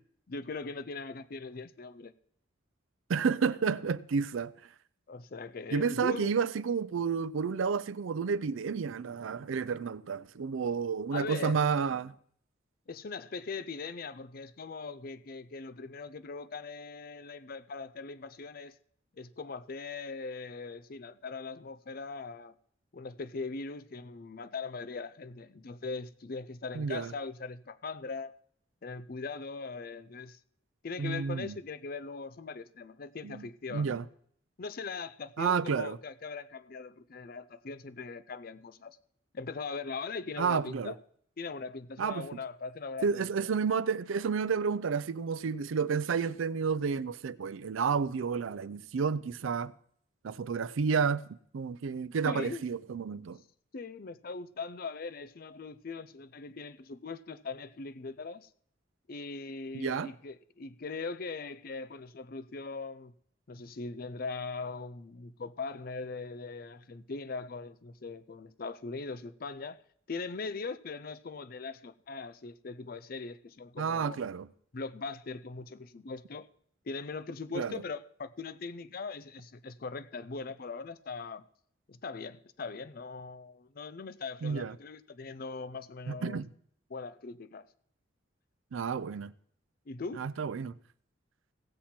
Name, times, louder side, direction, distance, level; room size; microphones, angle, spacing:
voice 1, 0.3-2.1 5.1-6.3 11.1-11.6 12.9-18.8 19.2-22.5 22.9-28.3 28.8-30.4 30.8-33.9 34.6-39.0 39.3-41.0 41.4-43.5 52.3-52.6 53.7-58.5 59.1-63.1 63.5-69.8 70.1-74.2 74.7-76.5 76.9-81.4 81.9-86.4 86.9-87.7 89.9-90.3, left 4 dB, 50° left, 0.5 m, -40 dB
voice 2, 3.1-4.5 5.7-12.1 26.7-27.1 31.0-31.5 33.2-34.0 35.4-36.0 40.4-40.9 42.0-42.3 43.0-49.7 50.2-53.4 59.7-60.1 73.8-74.5 77.6-77.8 84.4-84.8 86.1-86.5 88.7-89.3 90.2-90.8, right 5 dB, 85° right, 0.4 m, -31 dB
16.5 x 7.5 x 4.3 m
head